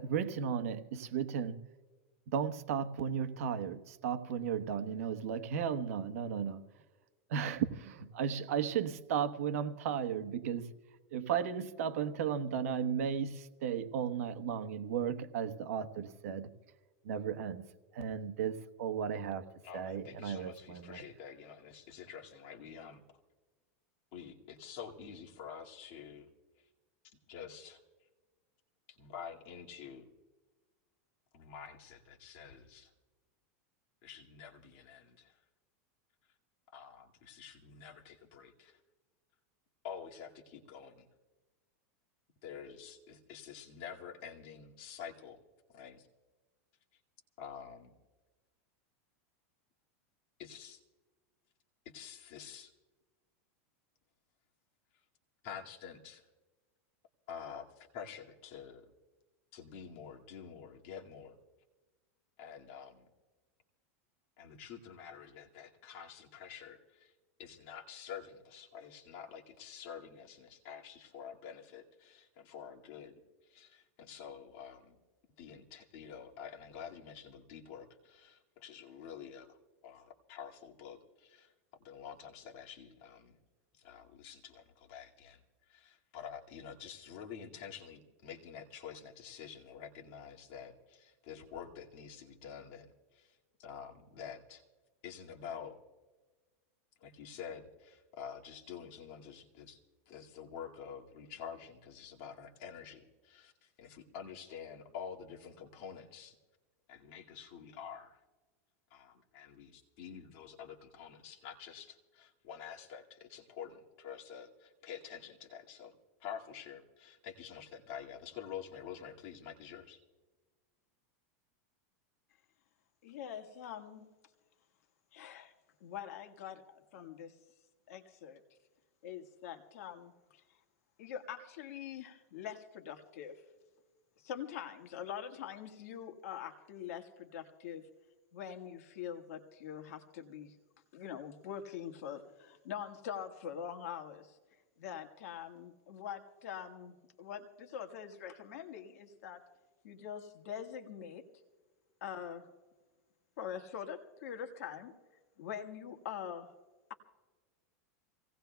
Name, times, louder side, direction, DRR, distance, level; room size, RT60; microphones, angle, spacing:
voice 1, 0.0-1.6 2.3-6.6 7.3-10.7 11.1-16.5 17.0-17.7 17.9-19.4 19.7-21.1, right 8 dB, 75° right, 9 dB, 1.1 m, -35 dB
voice 2, 19.6-23.0 24.1-26.3 27.3-27.8 28.9-30.1 31.3-32.9 34.0-35.3 36.7-38.7 39.8-41.1 42.4-45.4 45.7-46.1 47.4-47.9 50.4-50.8 51.9-52.7 55.4-56.2 57.3-58.8 59.5-61.3 62.4-63.0 64.4-67.1 67.4-73.1 73.5-75.0 75.4-79.6 79.8-81.5 81.8-83.4 83.8-85.4 85.7-92.9 93.1-93.3 93.6-94.6 95.0-95.8 97.0-99.8 100.1-106.4 106.9-108.2 108.9-115.9 116.2-120.0, left 7 dB, 50° left, 0 dB, 2.2 m, -48 dB
voice 3, 123.0-124.1 125.1-125.5 125.8-127.3 127.9-128.4 129.0-130.4 131.0-133.4 134.2-137.8 138.3-140.6 140.9-144.4 144.8-149.4 149.8-151.2 152.0-152.5 153.4-154.9 155.4-156.5, left 9 dB, 70° left, 6 dB, 1.7 m, -44 dB
27.5 x 17.5 x 2.3 m, 1.3 s
supercardioid pair, 160°, 8 cm